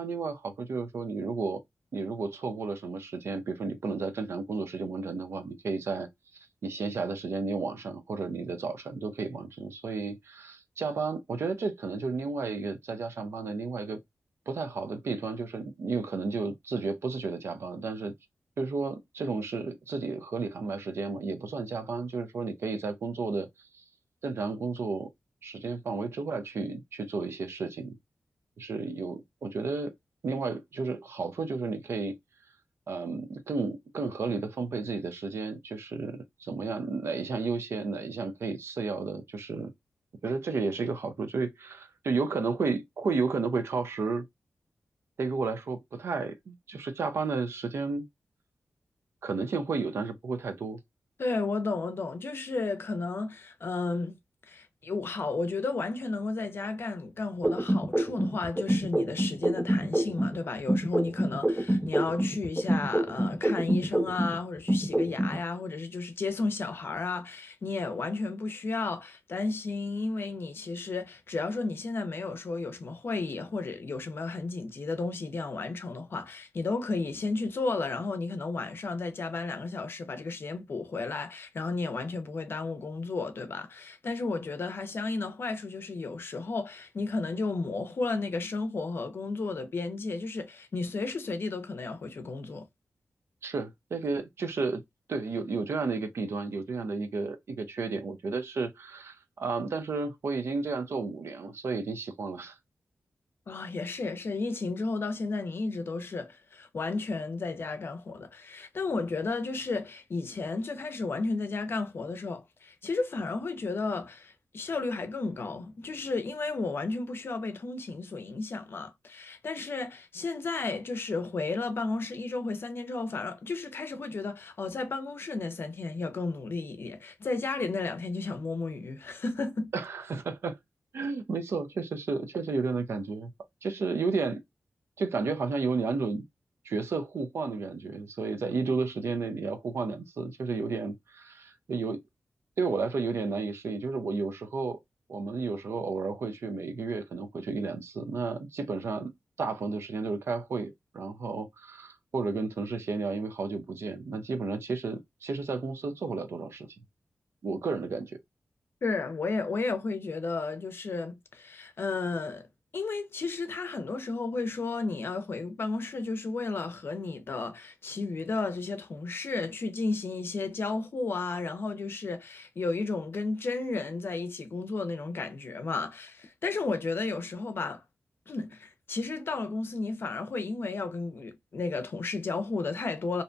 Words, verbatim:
那另外好处就是说，你如果你如果错过了什么时间，比如说你不能在正常工作时间完成的话，你可以在你闲暇的时间，你晚上或者你的早晨都可以完成。所以加班，我觉得这可能就是另外一个在家上班的另外一个不太好的弊端，就是你有可能就自觉不自觉的加班，但是就是说这种是自己合理安排时间嘛，也不算加班，就是说你可以在工作的正常工作时间范围之外去去做一些事情。就是有，我觉得另外就是好处就是你可以，嗯，更更合理的分配自己的时间，就是怎么样哪一项优先，哪一项可以次要的，就是我觉得这个也是一个好处，所以就有可能会会有可能会超时，对于我来说不太，就是加班的时间可能性会有，但是不会太多。对，我懂，我懂，就是可能，嗯，有好，我觉得完全能够在家干干活的好处的话，就是你的时间的弹性嘛，对吧？有时候你可能你要去一下，呃，看医生啊，或者去洗个牙呀，或者是就是接送小孩儿啊，你也完全不需要担心，因为你其实只要说你现在没有说有什么会议或者有什么很紧急的东西一定要完成的话，你都可以先去做了，然后你可能晚上再加班两个小时把这个时间补回来，然后你也完全不会耽误工作，对吧？但是我觉得它相应的坏处就是有时候你可能就模糊了那个生活和工作的边界，就是你随时随地都可能要回去工作。是这个就是对，有有这样的一个弊端，有这样的一个一个缺点，我觉得是，啊、但是我已经这样做五年了，所以已经习惯了。啊，也是也是，疫情之后到现在，你一直都是完全在家干活的。但我觉得，就是以前最开始完全在家干活的时候，其实反而会觉得效率还更高，就是因为我完全不需要被通勤所影响嘛。但是现在就是回了办公室，一周回三天之后，反而就是开始会觉得，哦，在办公室那三天要更努力一点，在家里那两天就想摸摸鱼。没错，确实是，确实有这样的感觉，就是有点，就感觉好像有两种角色互换的感觉，所以在一周的时间内你要互换两次，就是有点有，对我来说有点难以适应。就是我有时候，我们有时候偶尔会去，每一个月可能会去一两次，那基本上大部分的时间都是开会，然后或者跟同事闲聊，因为好久不见，那基本上其实其实在公司做不了多少事情，我个人的感觉。是，我也我也会觉得就是，嗯，因为其实他很多时候会说你要回办公室，就是为了和你的其余的这些同事去进行一些交互啊，然后就是有一种跟真人在一起工作的那种感觉嘛。但是我觉得有时候吧。其实到了公司，你反而会因为要跟那个同事交互的太多了，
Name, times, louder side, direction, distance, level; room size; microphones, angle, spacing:
voice 1, 0.0-1.6 1.9-6.1 6.3-14.0 14.5-18.1 18.6-23.8 24.2-25.1 25.4-27.9 28.6-29.9 30.2-32.1 32.9-39.7 40.2-44.2 45.2-48.0 49.2-50.8 93.4-94.8 95.1-102.6 129.7-130.6 130.9-133.3 133.6-134.4 135.0-136.2 136.6-142.0 142.6-144.8 145.1-149.1 149.4-156.7 157.4-158.2, right 4 dB, 70° right, 0.5 m, -32 dB
voice 2, 51.2-54.2 54.5-92.7 103.5-129.7 158.8-162.5 162.7-177.8 178.3-183.2, left 3 dB, 60° left, 0.5 m, -33 dB
sound 1, 57.4-60.4 60.7-64.4 64.7-65.4, right 1 dB, 5° right, 0.4 m, -27 dB
2.6 x 2.1 x 2.5 m
wide cardioid pair, 85°, 4 cm